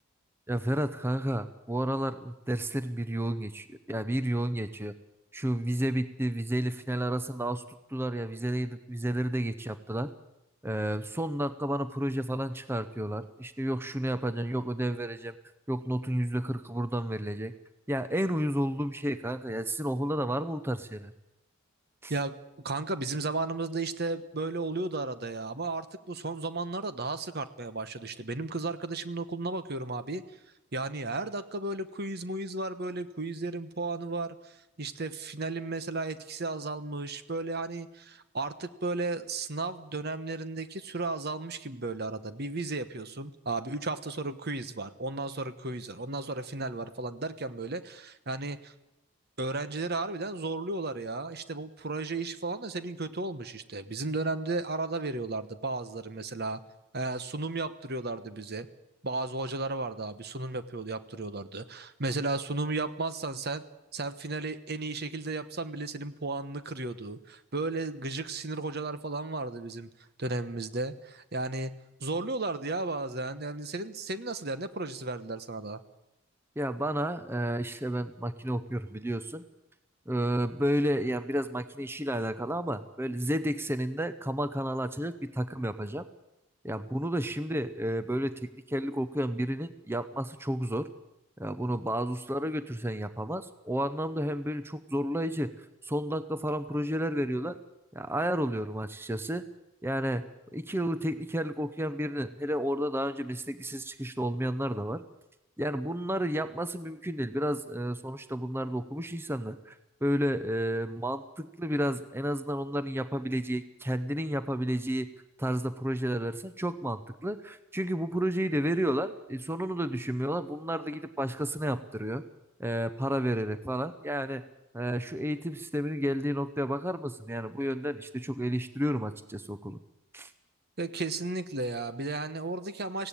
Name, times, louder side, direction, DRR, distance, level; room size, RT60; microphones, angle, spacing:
voice 1, 0.5-4.9 5.3-10.1 10.6-15.4 15.7-17.5 17.9-21.1 22.0-22.1 76.6-79.4 80.1-86.1 86.6-90.9 91.4-97.6 97.9-99.4 99.8-100.2 100.5-105.0 105.6-115.1 115.4-122.2 122.6-124.4 124.7-129.8 130.1-130.3, equal, 10° right, 12 dB, 0.7 m, -31 dB
voice 2, 22.1-30.2 30.7-48.7 49.4-56.6 56.9-58.7 59.0-63.6 63.9-69.9 70.2-75.8 130.8-133.1, right 2 dB, 45° right, 12 dB, 1.1 m, -34 dB
17.5 x 16.5 x 10.0 m, 0.92 s
head